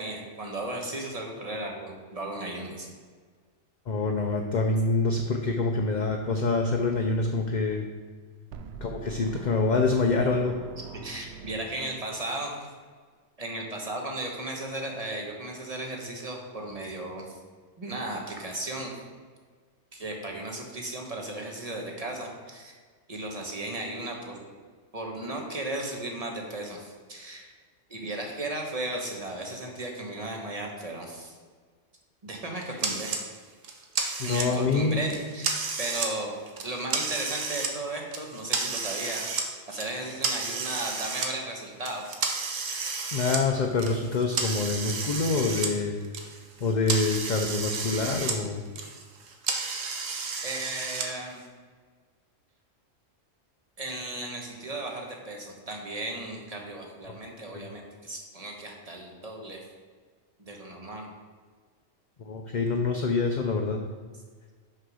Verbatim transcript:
Eh, Cuando hago ejercicio salgo a correr, hago- lo hago en ayunas. Oh, no, vato, a mí no sé por qué como que me da cosa hacerlo en ayunas, como que, como que siento que me voy a desmayar o algo. Viera que en el pasado, en el pasado cuando yo comencé a hacer, eh, yo comencé a hacer ejercicio por medio de una aplicación que pagué una suscripción para hacer ejercicio desde casa y los hacía en ayuna por, por no querer subir más de peso. Y vieras que era feo, o sea, a veces sentía que me iba a desmayar, pero después me acostumbré. Me No, a mí, acostumbré, pero lo más interesante de todo esto, no sé si lo sabías, hacer ejercicio en ayuna da mejores resultados. nada, o sea, pero resultados como de músculo o de, o de cardiovascular o... Eh, en, en el sentido de bajar de peso, también cardiovascularmente, obviamente, que supongo que hasta el doble de lo normal. Ok, no, no sabía eso, la verdad.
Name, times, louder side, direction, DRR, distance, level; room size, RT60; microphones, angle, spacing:
voice 1, 0.0-2.9 8.6-8.7 10.8-12.5 13.4-17.4 17.8-18.9 19.9-22.8 23.1-24.4 24.9-27.5 27.9-31.3 32.2-33.2 34.2-36.3 36.6-39.2 39.7-42.1 50.4-51.4 53.8-59.6 60.4-61.1, right 2 dB, 30° right, 1 dB, 1.3 m, -35 dB
voice 2, 3.9-7.9 8.8-10.6 34.2-35.0 43.1-46.0 46.6-48.6 57.5-57.7 62.2-63.8, left 3 dB, 50° left, 3 dB, 0.6 m, -26 dB
sound 1, 8.5-12.5, right 6 dB, 65° right, 0.7 m, -44 dB
sound 2, 32.8-33.2 33.6-34.7 35.1-36.1 36.5-37.7 38.1-39.5 39.8-41.3 41.8-45.7 46.0-48.4 48.7-51.1, right 4 dB, 80° right, 1.4 m, -32 dB
6.4 x 5.5 x 6.3 m, 1.6 s
omnidirectional pair, 1.3 m